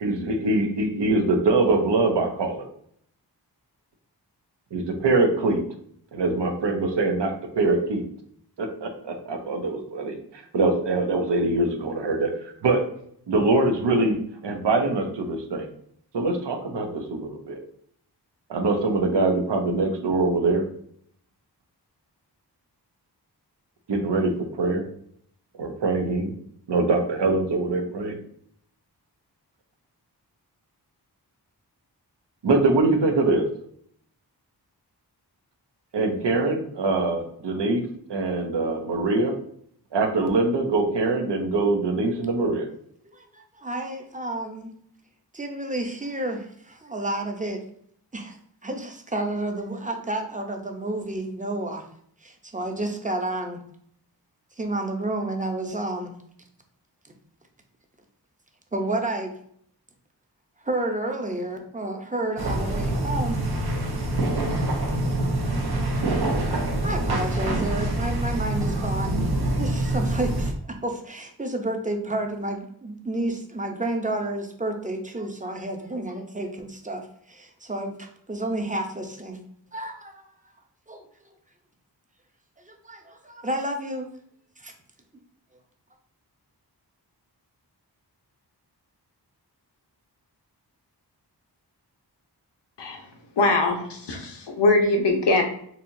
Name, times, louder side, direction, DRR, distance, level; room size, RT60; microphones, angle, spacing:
voice 1, 0.0-2.7 4.7-5.6 6.1-8.0 8.6-10.2 10.5-12.8 13.3-14.2 14.4-15.7 16.1-17.6 18.5-20.6 23.9-24.3 24.6-24.9 25.6-26.3 26.7-28.2 32.4-33.5 35.9-37.8 38.1-39.3 39.9-42.7, right 3 dB, 90° right, 4 dB, 0.8 m, -23 dB
voice 2, 43.1-44.7 45.3-47.6 48.1-48.4 48.6-51.8 52.2-53.6 54.6-56.1 58.7-59.3 60.6-63.4 66.8-69.2 69.6-79.4 79.7-80.2 80.9-81.0 82.7-84.1 84.6-84.7, right 1 dB, 20° right, 4 dB, 0.6 m, -30 dB
sound 1, 62.4-70.5, right 1 dB, 65° right, 0.9 m, -25 dB
voice 3, 93.4-95.4, left 2 dB, 85° left, 3 dB, 0.8 m, -22 dB
4.2 x 2.8 x 2.6 m, 0.66 s
wide cardioid pair, 70°, 41 cm